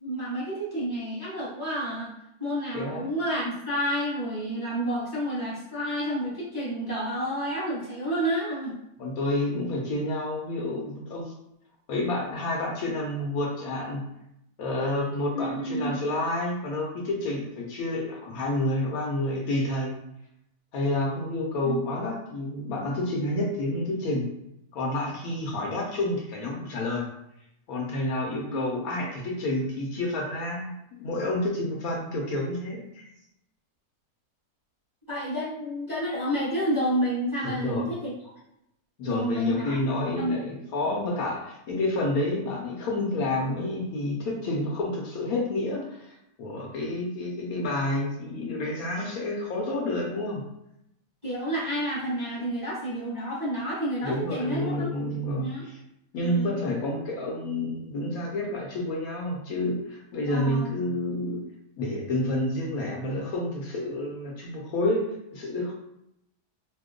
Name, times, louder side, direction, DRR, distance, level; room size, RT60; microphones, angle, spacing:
voice 1, 0.0-2.1 2.4-8.7 15.3-15.9 21.6-21.8 28.5-28.6 35.1-38.1 39.1-39.8 40.2-40.4 51.2-54.9 55.4-55.7 56.2-56.5 60.3-60.7, equal, 15° right, -9 dB, 1.0 m, -30 dB
voice 2, 2.7-3.0 9.0-11.3 11.9-14.0 14.6-20.0 20.7-24.3 24.7-27.0 27.7-32.8 37.4-37.9 39.0-50.4 54.0-55.8 56.1-61.4 61.8-65.0 65.3-65.7, left 1 dB, 70° left, -1 dB, 1.0 m, -29 dB
2.8 x 2.1 x 3.6 m, 0.82 s
omnidirectional pair, 1.7 m